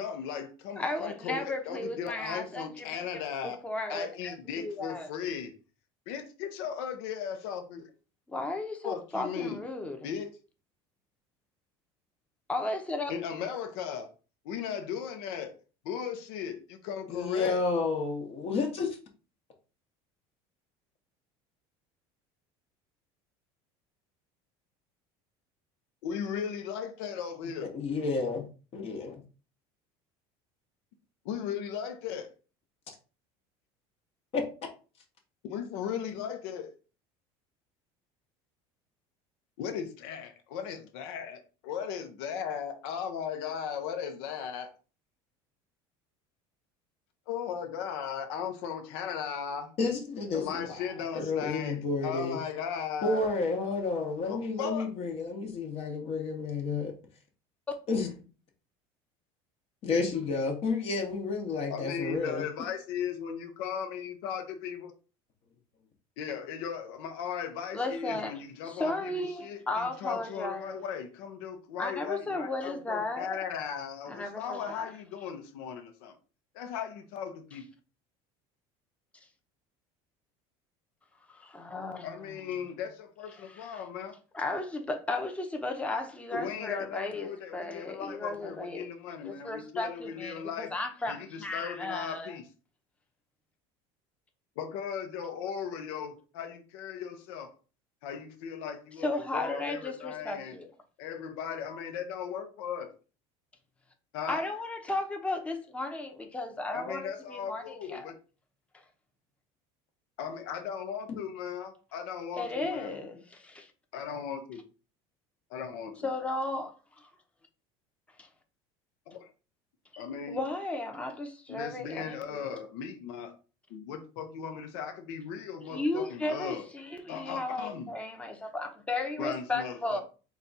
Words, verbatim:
Something like, come I come would never correct. Don't play you with get my an I'm ass from after being a Canada. before I I would eat ever dick do for that. free. Bitch, get your ugly ass off here. Why are you so Fuck you fucking mean, rude? bitch. All I said I In America, we not doing that. Bullshit. You come correct. Yo, what the We really like that over here. Yeah, yeah. We really like that. We for really like that. What is that? What is that? What is that? Oh my God, what is that? Oh my God, I'm from Canada. This is my shit don't stink. Oh my God. Alright, hold on. Let me let me bring it. Let me see if I can bring it back up. There she go. Yeah, we really like I that mean, for real. The advice is when you come and you talk to people. Yeah, your, my our advice Listen, is when you jump sorry, on people's shit, I'll you talk to them the right way. Come the right way. I never way, said what is that. I never said that. How you doing this morning or something? That's how you talk to people. Uh, I mean, that's your personal problem, man. I was just, I was just about to ask you guys for advice, but you guys are like disrespecting me because I'm from Canada. Because your aura, your how you carry yourself, how you feel like you. So how did I disrespect you? Everybody, I mean that don't work for us. Huh? I don't want to talk about this morning because I don't I mean, want it to be morning cool, yet. I mean, I don't want to, man. I don't want it to. It is. Man. I don't want to. I don't want to. So don't. I mean. Why? I'm not disturbing being, anything. Uh, meet my. What the fuck you want me to say? I could be real, motherfucking. You've never uh, seen me uh, how I carry myself. I'm very respectful.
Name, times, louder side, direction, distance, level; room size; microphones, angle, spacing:
voice 1, 0.0-3.6 3.9-5.5 6.1-7.9 8.8-9.6 10.0-10.4 13.1-14.1 14.4-15.5 15.8-17.6 26.0-27.7 31.2-32.3 35.4-36.7 39.6-44.7 47.3-49.7 50.3-53.3 54.2-54.9 61.7-64.9 66.2-76.1 76.5-77.7 82.0-84.2 86.3-90.7 91.1-92.4 94.6-97.5 98.0-100.6 101.0-102.9 104.1-104.5 106.7-108.2 110.2-113.0 113.9-114.6 115.5-116.1 119.1-119.3 120.0-120.4 121.5-123.3 123.7-126.7 127.1-127.9 129.2-130.0, left 7 dB, 80° left, 0.8 m, -37 dB
voice 2, 0.8-3.0 3.4-5.1 8.3-10.0 12.5-13.1 67.7-70.8 71.8-73.4 74.1-74.9 81.3-82.3 83.4-83.8 84.3-88.9 89.2-92.4 99.0-100.7 104.3-108.1 112.3-113.7 116.0-117.1 118.2-118.3 119.9-122.6 125.6-130.0, left 2 dB, 10° left, 0.7 m, -35 dB
voice 3, 17.1-19.0 27.6-29.1 32.9-33.0 34.3-34.5 35.9-36.0 49.8-50.8 51.1-52.4 53.0-56.9 57.9-58.1 59.8-62.4, left 3 dB, 50° left, 1.0 m, -31 dB
4.1 x 2.4 x 4.0 m
supercardioid pair, 115°, 13 cm